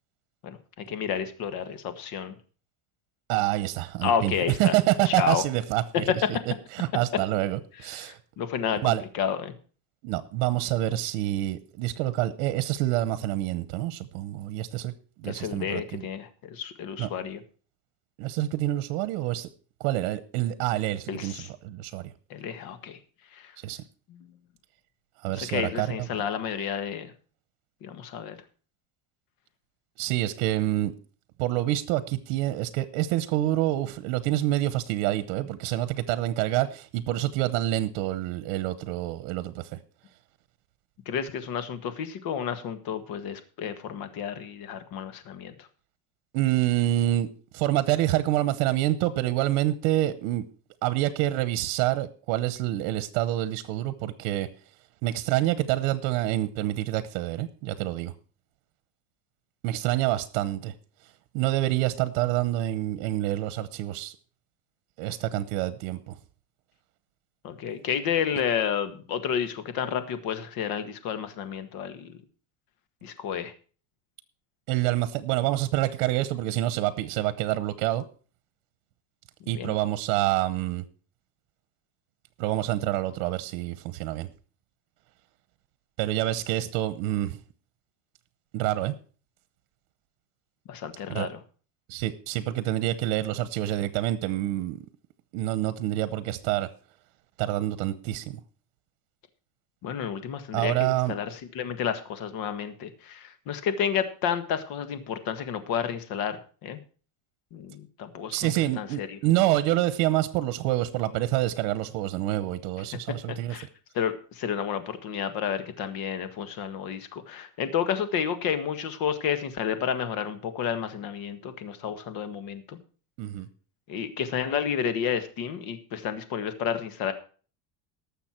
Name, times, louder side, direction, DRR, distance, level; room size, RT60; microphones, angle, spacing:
voice 1, 0.9-2.4 4.0-4.8 5.1-5.4 7.9-9.5 15.2-17.4 21.1-21.5 22.3-23.0 23.3-23.5 24.1-24.3 25.3-27.1 27.8-28.4 41.1-45.7 67.4-72.2 73.0-73.5 79.4-79.7 90.7-91.4 99.8-106.8 107.5-109.2 113.3-113.7 113.9-122.8 123.9-127.1, left 8 dB, 60° left, 10 dB, 1.7 m, -31 dB
voice 2, 3.3-4.3 4.6-6.4 6.7-8.2 8.8-9.0 10.0-14.9 15.2-16.1 17.0-17.1 18.2-19.5 19.8-22.1 23.6-23.8 25.2-26.1 30.0-30.9 31.4-39.8 46.3-50.4 50.8-54.5 55.0-58.1 59.6-60.7 61.3-64.1 65.0-66.2 74.7-78.0 79.5-80.9 82.4-84.3 86.0-87.4 88.5-88.9 91.1-91.3 91.9-94.8 95.3-96.7 97.4-98.4 100.5-101.1 108.3-113.5 123.2-123.5, right 15 dB, 85° right, 14 dB, 1.0 m, -27 dB
18.5 x 6.9 x 4.5 m, 0.39 s
cardioid pair, 150°, 41 cm